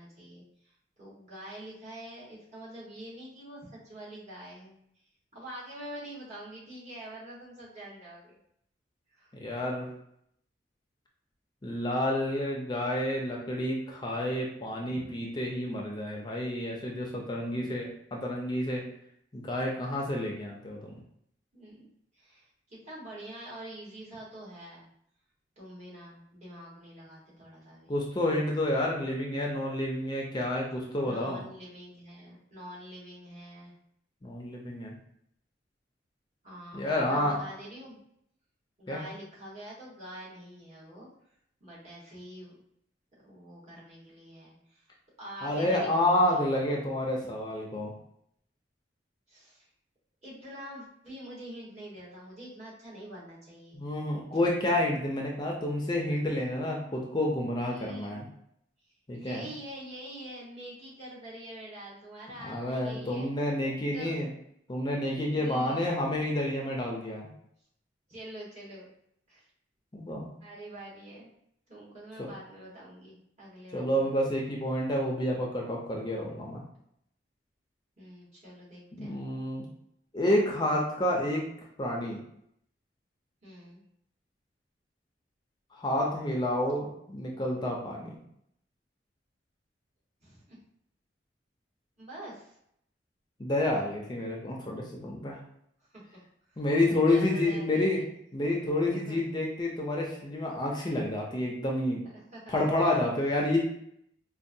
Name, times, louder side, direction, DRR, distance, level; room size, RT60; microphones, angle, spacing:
voice 1, 0.0-4.8 5.3-8.4 9.1-9.3 17.4-17.7 21.5-21.9 22.1-24.9 25.6-27.9 31.0-33.7 36.4-38.0 38.8-41.1 41.6-42.5 43.2-44.9 45.2-46.4 49.3-49.7 50.2-53.8 56.3-57.1 57.6-58.3 58.8-64.2 65.3-65.9 68.1-68.9 69.3-69.5 70.4-71.3 71.7-74.1 78.0-79.2 83.4-83.8 90.2-90.6 92.0-92.6 95.9-96.2 96.5-96.6 97.1-98.0 98.9-99.2 102.0-102.6, right 1 dB, 40° right, -7 dB, 1.4 m, -46 dB
voice 2, 9.3-9.9 11.6-18.9 19.3-20.9 27.9-31.4 34.2-34.9 36.7-37.4 38.9-39.0 45.4-47.9 53.7-58.3 59.1-59.4 62.4-64.3 64.7-67.3 69.9-70.3 72.2-72.3 73.7-76.6 79.0-79.6 80.1-81.4 81.8-82.2 85.7-88.2 93.4-95.4 96.6-98.0 98.3-102.0 102.5-103.6, left 1 dB, 25° left, -1 dB, 0.5 m, -29 dB
4.3 x 2.2 x 2.7 m, 0.73 s
head